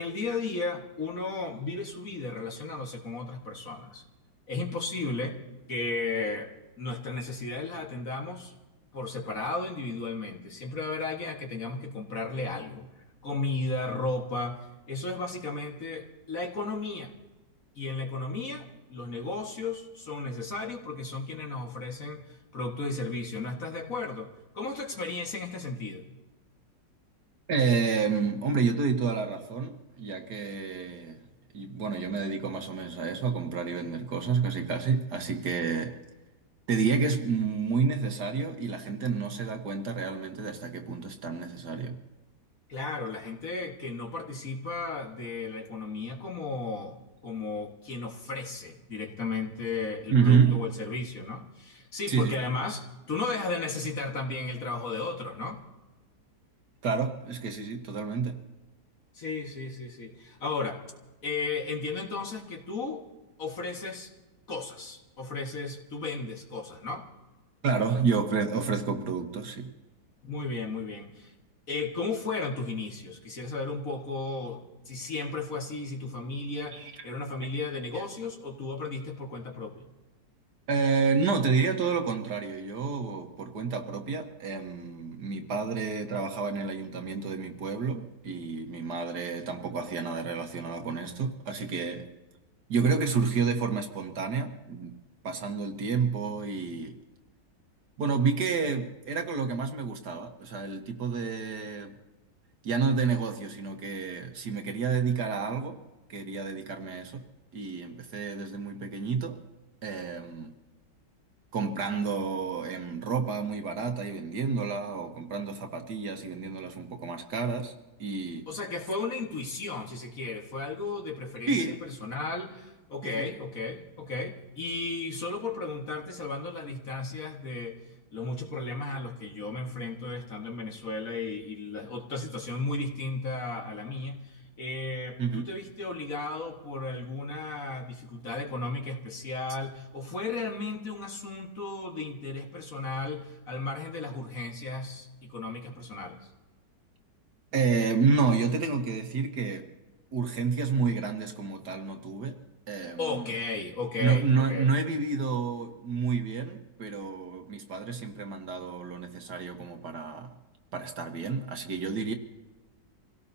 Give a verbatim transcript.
En el día a día uno vive su vida relacionándose con otras personas. Es imposible que nuestras necesidades las atendamos por separado, individualmente. Siempre va a haber alguien a que tengamos que comprarle algo. Comida, ropa. Eso es básicamente la economía. Y en la economía los negocios son necesarios porque son quienes nos ofrecen productos y servicios. ¿No estás de acuerdo? ¿Cómo es tu experiencia en este sentido? Eh, hombre, yo te doy toda la razón, ya que, y, bueno, yo me dedico más o menos a eso, a comprar y vender cosas, casi casi, así que te diría que es muy necesario y la gente no se da cuenta realmente de hasta qué punto es tan necesario. Claro, la gente que no participa de la economía como, como quien ofrece directamente el producto o Ujú. el servicio, ¿no? Sí, Sí, porque sí. además tú no dejas de necesitar también el trabajo de otros, ¿no? Claro, es que sí, sí, totalmente. Sí, sí, sí, sí. Ahora, eh, entiendo entonces que tú ofreces cosas, ofreces, tú vendes cosas, ¿no? Claro, yo ofre- ofrezco productos, sí. Muy bien, muy bien. Eh, ¿cómo fueron tus inicios? Quisiera saber un poco si siempre fue así, si tu familia era una familia de negocios o tú aprendiste por cuenta propia. Eh, no, te diría todo lo contrario. Yo, por cuenta propia, em, mi padre trabajaba en el ayuntamiento de mi pueblo y mi madre tampoco hacía nada relacionado con esto. Así que yo creo que surgió de forma espontánea, pasando el tiempo y, bueno, vi que era con lo que más me gustaba. O sea, el tipo de, ya no de negocio, sino que si me quería dedicar a algo, quería dedicarme a eso. Y empecé desde muy pequeñito. em, comprando em, ropa muy barata y vendiéndola, o comprando zapatillas y vendiéndolas un poco más caras. O Y sea, que fue una intuición, si se quiere, fue algo de preferencia sí, personal. Ok, sí, sí. ok, ok. Y solo por preguntarte, salvando las distancias de los muchos problemas a los que yo me enfrento estando en Venezuela y, y la- otra situación muy distinta a la mía, eh, ¿tú te Ujú. viste obligado por alguna dificultad económica especial o fue realmente un asunto de interés personal al margen de las urgencias económicas personales? Eh, no, yo te tengo que decir que urgencias muy grandes como tal no tuve. Ok, Em, ok, no, ok. no- no he vivido muy bien, pero mis padres siempre me han dado lo necesario como para, para estar bien. Así que yo diría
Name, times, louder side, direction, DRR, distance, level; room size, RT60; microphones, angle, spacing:
voice 1, 0.0-4.0 4.5-5.4 5.7-6.5 6.8-8.5 8.9-12.9 13.2-14.6 14.9-17.1 17.8-26.1 42.7-47.0 47.2-55.6 59.1-60.8 61.2-63.0 63.4-64.1 64.5-67.0 70.2-71.3 71.7-79.9 118.5-127.8 128.1-146.3 153.0-154.7, left 3 dB, 50° left, 1 dB, 2.1 m, -34 dB
voice 2, 27.5-31.2 31.5-36.0 36.7-42.0 50.1-50.6 52.1-52.4 56.8-58.4 67.6-69.7 76.7-76.9 77.9-78.0 80.7-92.1 92.7-94.9 95.2-97.0 98.0-101.9 102.6-105.8 106.1-107.2 107.5-109.4 109.8-110.5 111.5-117.7 118.0-118.5 121.5-121.8 123.0-123.3 135.2-135.4 147.5-149.7 150.1-152.4 152.7-153.3 154.0-160.3 160.7-162.1, right 5 dB, 65° right, 4 dB, 1.9 m, -29 dB
26.5 x 17.0 x 2.8 m, 1.1 s
omnidirectional pair, 1.9 m